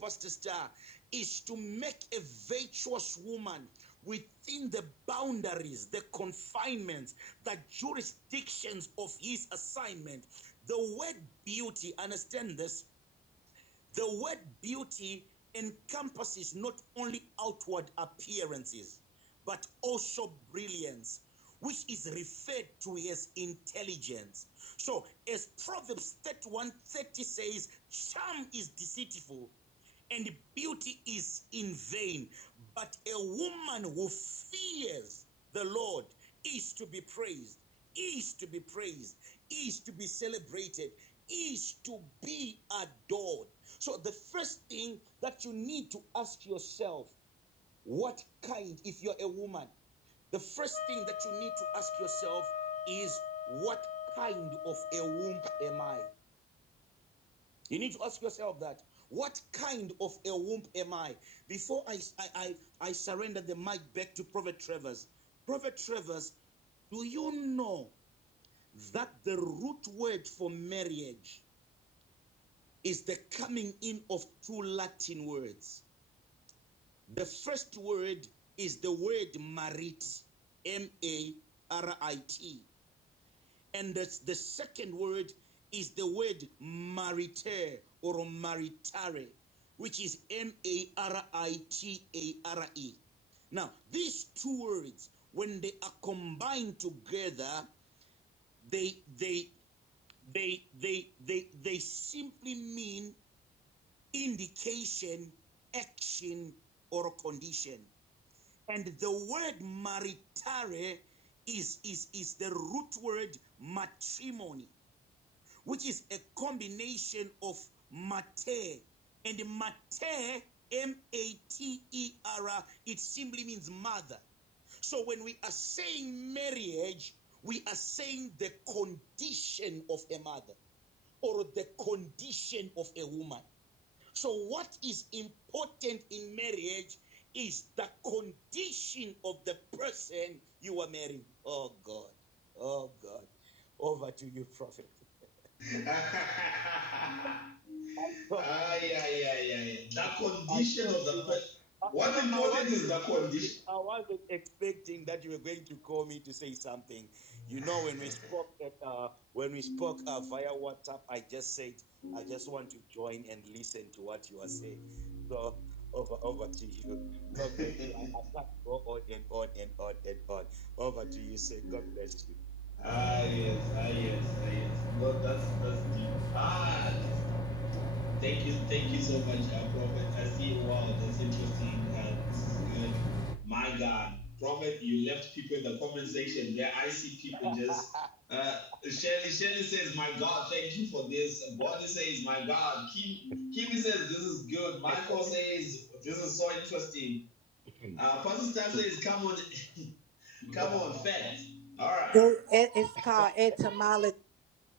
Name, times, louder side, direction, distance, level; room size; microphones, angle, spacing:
voice 1, 0.0-12.8 13.5-13.6 13.9-15.2 15.5-19.0 19.4-29.5 29.9-35.2 35.5-37.5 37.9-47.0 47.8-49.7 50.3-52.5 52.9-53.2 53.5-53.8 54.1-56.1 57.7-65.0 65.5-66.3 66.9-67.9 68.7-71.4 72.8-75.8 77.1-78.3 78.6-80.2 80.6-81.3 81.7-82.6 83.7-85.3 85.7-89.3 89.8-93.0 93.5-95.1 95.3-97.7 98.6-99.5 100.2-103.1 104.1-105.3 105.7-106.5 106.9-107.9 108.7-111.0 111.5-114.7 115.5-118.8 119.2-120.4 120.7-124.2 124.7-127.1 127.4-130.4 131.2-133.4 134.0-142.1 142.5-144.9 148.0-148.5 150.5-151.4 151.8-153.2 153.7-161.8 162.1-164.8 165.3-165.5 165.9-167.0 167.3-172.4 187.3-188.1 194.9-195.0 195.3-195.4 197.7-198.0 198.7-198.8 200.6-201.3 203.2-203.3, right 5 dB, 35° right, 0.7 m, -40 dB
sound 1, 50.7-56.1, left 9 dB, 45° left, 0.4 m, -38 dB
voice 2, 145.6-151.5 151.9-153.6 157.3-158.2 159.6-160.4 162.0-162.5 164.4-165.5 166.2-166.5 166.8-168.1 171.0-171.3 171.6-171.9 172.8-177.8 178.2-183.0 183.4-187.9 188.3-197.2 198.0-199.9 200.2-202.3, left 2 dB, 65° left, 5.3 m, -35 dB
sound 2, 165.0-184.2, right 9 dB, 15° right, 2.9 m, -43 dB
sound 3, 172.9-183.4, left 1 dB, 20° left, 1.8 m, -35 dB
voice 3, 202.1-204.1, right 12 dB, 65° right, 0.5 m, -26 dB
6.9 x 6.0 x 7.3 m
cardioid pair, 95°, 18 cm